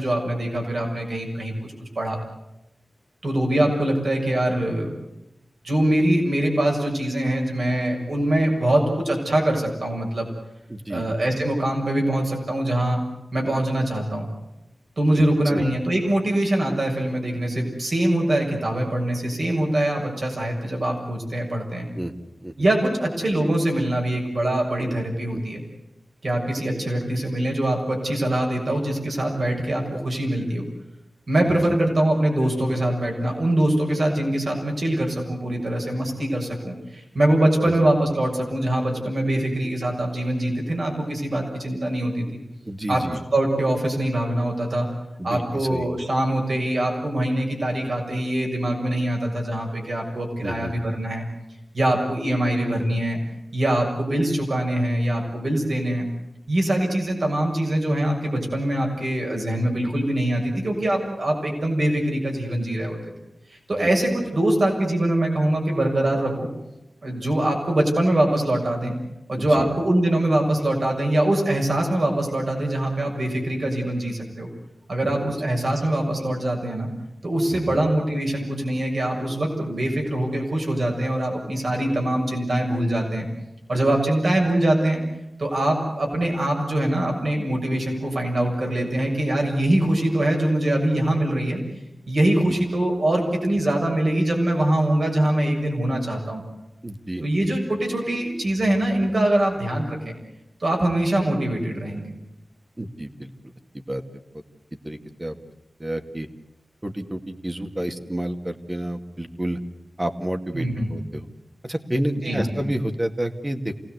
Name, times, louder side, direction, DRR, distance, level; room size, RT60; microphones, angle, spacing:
voice 1, 0.0-2.2 3.2-4.9 5.6-10.3 10.9-13.0 13.3-14.3 15.0-21.9 22.6-25.6 26.2-30.7 31.3-42.3 42.9-43.0 43.3-44.9 45.2-51.2 51.7-53.2 53.5-56.1 56.5-63.0 63.5-66.5 67.0-68.9 69.3-74.5 74.9-76.9 77.2-83.3 83.7-85.0 85.4-91.6 92.1-96.4 97.2-100.1 100.6-102.1 110.5-111.1 112.2-112.7, right 1 dB, 60° right, 1 dB, 6.7 m, -23 dB
voice 2, 10.7-11.0 15.2-15.7 22.0-22.1 22.4-22.5 25.3-25.4 31.5-31.8 37.6-37.9 42.6-43.2 45.2-45.9 50.4-50.8 63.8-63.9 69.4-69.7 75.0-75.1 77.5-77.8 96.8-97.2 102.8-103.5 103.9-104.0 104.3-104.4 104.8-105.3 105.8-106.3 106.8-109.6 110.0-111.3 111.6-113.7, right 1 dB, 25° right, 6 dB, 2.2 m, -30 dB
28.5 x 18.5 x 8.1 m, 0.90 s
wide cardioid pair, 75°, 0 cm